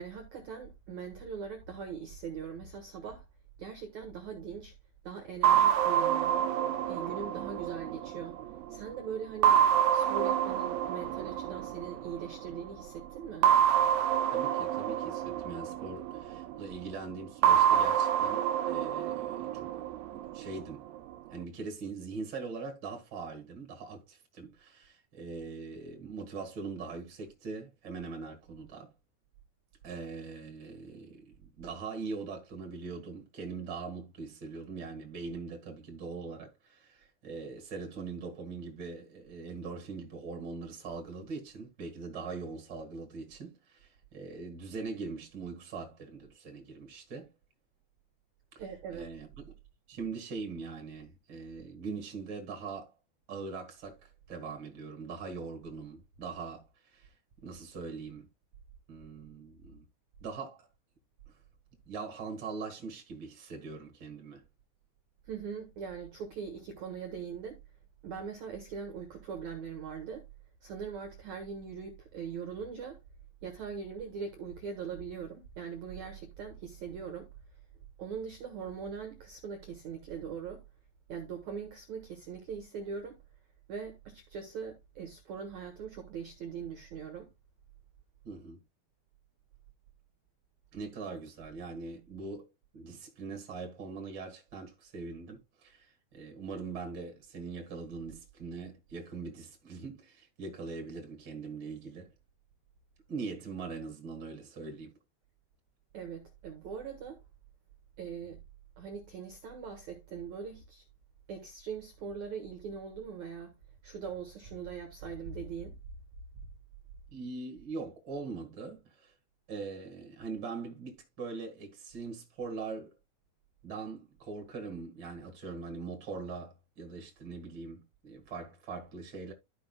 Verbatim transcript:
Yani hakikaten mental olarak daha iyi hissediyorum. Mesela sabah gerçekten daha dinç, daha enerjik uyanıyorum. E, günüm daha güzel geçiyor. Sen de böyle hani spor yapmanın mental açıdan seni iyileştirdiğini hissettin mi? Tabii ki, tabii ki hissettim. Yani sporla ilgilendiğim süreçte gerçekten e, çok şeydim. Yani bir kere zihinsel olarak daha faaldim, daha aktiftim. E, motivasyonum daha yüksekti hemen hemen her konuda. E, daha iyi odaklanabiliyordum, kendimi daha mutlu hissediyordum. Yani beynimde tabii ki doğal olarak e, serotonin, dopamin gibi, e, endorfin gibi hormonları salgıladığı için, belki de daha yoğun salgıladığı için e, düzene girmiştim. Uyku saatlerim de düzene girmişti. Evet, evet. E, şimdi şeyim yani e, gün içinde daha ağır aksak devam ediyorum. Daha yorgunum, daha nasıl söyleyeyim, hmm, daha ya hantallaşmış gibi hissediyorum kendimi. Hı hı. Yani çok iyi iki konuya değindin. Ben mesela eskiden uyku problemlerim vardı. Sanırım artık her gün yürüyüp e, yorulunca yatağa girdiğimde direkt uykuya dalabiliyorum. Yani bunu gerçekten hissediyorum. Onun dışında hormonal kısmı da kesinlikle doğru. Yani dopamin kısmını kesinlikle hissediyorum. Ve açıkçası e, sporun hayatımı çok değiştirdiğini düşünüyorum. Hı hı. Ne kadar güzel. Yani bu disipline sahip olmana gerçekten çok sevindim. Ee, umarım ben de senin yakaladığın disipline yakın bir disiplin yakalayabilirim kendimle ilgili. Niyetim var, en azından öyle söyleyeyim. Evet. E, bu arada e, hani tenisten bahsettin. Böyle hiç ekstrem sporlara ilgin oldu mu veya şu da olsa şunu da yapsaydım dediğin? Ee, Yok, olmadı. Ee, hani ben bir, bir tık böyle ekstrem sporlardan korkarım. Yani atıyorum hani motorla ya da işte ne bileyim e, farklı farklı şeyler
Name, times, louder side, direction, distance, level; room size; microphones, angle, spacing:
voice 1, 0.0-3.3 3.6-4.7 5.0-6.5 6.9-8.4 8.7-9.6 9.9-13.5 48.6-49.1 65.3-67.6 68.0-70.3 70.6-73.0 73.4-77.3 78.0-80.6 81.1-83.2 83.7-87.3 105.9-107.2 108.0-108.4 108.8-110.8 111.3-113.6 113.8-115.8 116.3-116.5, right 6 dB, 70° right, 1.8 m, -41 dB
sound 1, 5.4-8.8 9.4-12.4 13.4-16.5 17.4-20.5, right 10 dB, 90° right, 3.1 m, -27 dB
voice 2, 14.3-19.8 20.1-20.9 21.3-28.9 29.8-47.3 48.5-48.6 48.9-49.3 49.9-52.9 53.3-57.2 57.4-58.3 58.9-59.8 60.2-60.7 61.3-61.4 61.8-64.4 88.2-88.6 90.7-92.5 92.7-102.1 103.1-104.9 117.1-119.1 119.5-122.9 123.6-129.3, right 4 dB, 50° right, 1.4 m, -42 dB
14.0 x 5.4 x 2.3 m
omnidirectional pair, 5.3 m